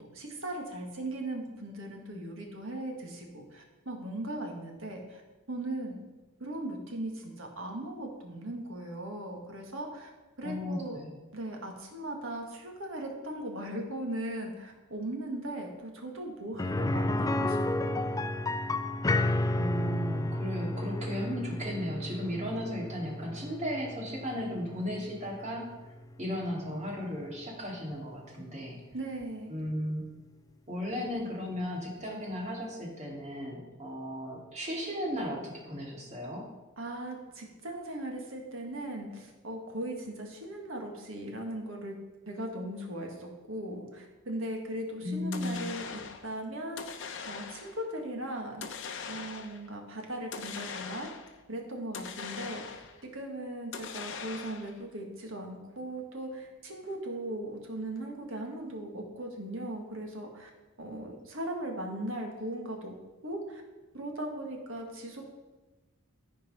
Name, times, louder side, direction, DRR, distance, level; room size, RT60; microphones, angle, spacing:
voice 1, 0.0-5.2 5.5-6.0 6.4-10.1 10.4-11.0 11.3-18.1 28.9-29.6 36.8-42.0 42.3-51.1 51.5-60.5 60.8-62.9 63.2-63.6 63.9-65.2, right 1 dB, 65° right, 2 dB, 1.7 m, -38 dB
voice 2, 10.4-11.1 19.5-28.8 29.5-30.0 30.7-36.4 45.0-45.7, equal, 30° right, -2 dB, 2.3 m, -35 dB
sound 1, 16.6-26.4 26.7-26.8 29.2-29.3, left 2 dB, 15° left, 0.3 m, -32 dB
sound 2, 45.3-46.3 46.8-47.8 48.6-49.7 50.3-51.4 51.9-53.0 53.7-54.8, left 6 dB, 60° left, 0.8 m, -41 dB
13.0 x 4.6 x 5.5 m, 1.1 s
head